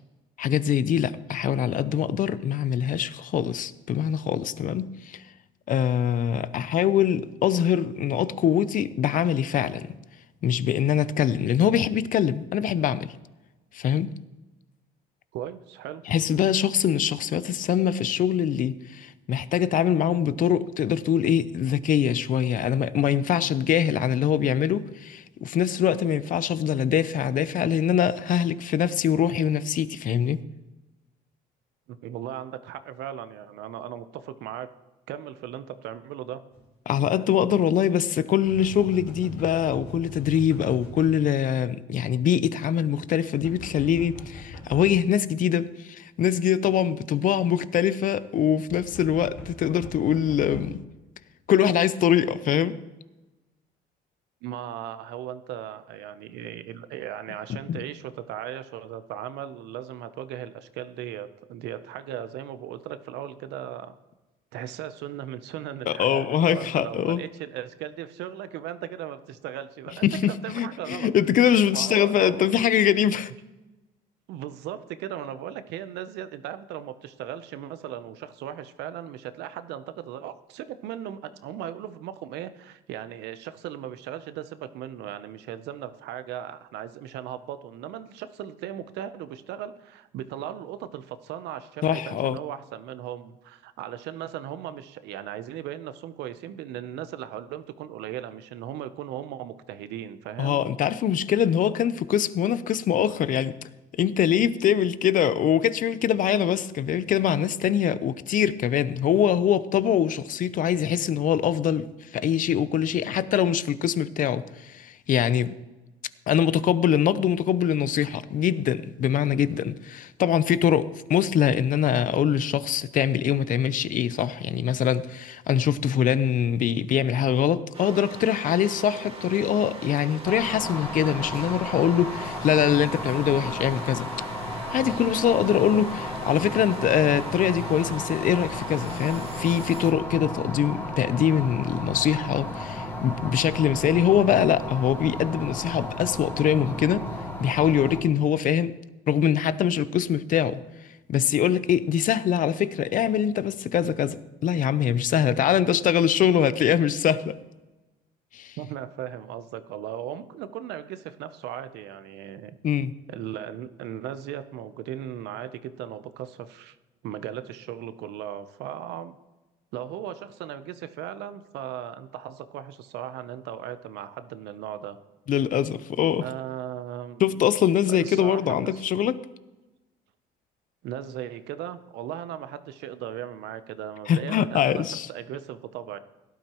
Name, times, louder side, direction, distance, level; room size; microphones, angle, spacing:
voice 1, 0.4-5.2 5.7-9.9 10.4-13.1 13.7-14.1 16.1-30.4 36.9-50.8 51.5-52.8 57.7-57.8 65.9-67.2 70.0-73.3 91.8-92.4 100.4-103.6 104.0-115.6 116.3-134.1 134.7-147.1 147.4-148.8 149.1-150.6 151.1-157.4 158.3-158.6 162.6-162.9 175.3-176.2 177.2-179.2 184.1-185.1, left 9 dB, 55° left, 0.6 m, -23 dB
voice 2, 15.3-16.0 31.9-34.7 35.1-36.4 54.4-64.0 64.5-71.1 71.4-72.6 74.3-100.6 158.6-162.5 163.1-166.8 167.0-169.2 169.7-175.0 176.2-177.4 177.9-178.8 180.8-184.8 185.1-186.0, right 11 dB, 85° right, 0.7 m, -37 dB
sound 1, 36.5-36.6 38.5-41.2 43.4-44.9 48.7-50.7, left 2 dB, 85° left, 4.3 m, -42 dB
sound 2, 127.7-139.9, right 2 dB, 35° right, 2.0 m, -40 dB
sound 3, 130.2-148.0, left 1 dB, 15° left, 3.0 m, -34 dB
17.0 x 12.0 x 3.0 m
cardioid pair, 110°, 17 cm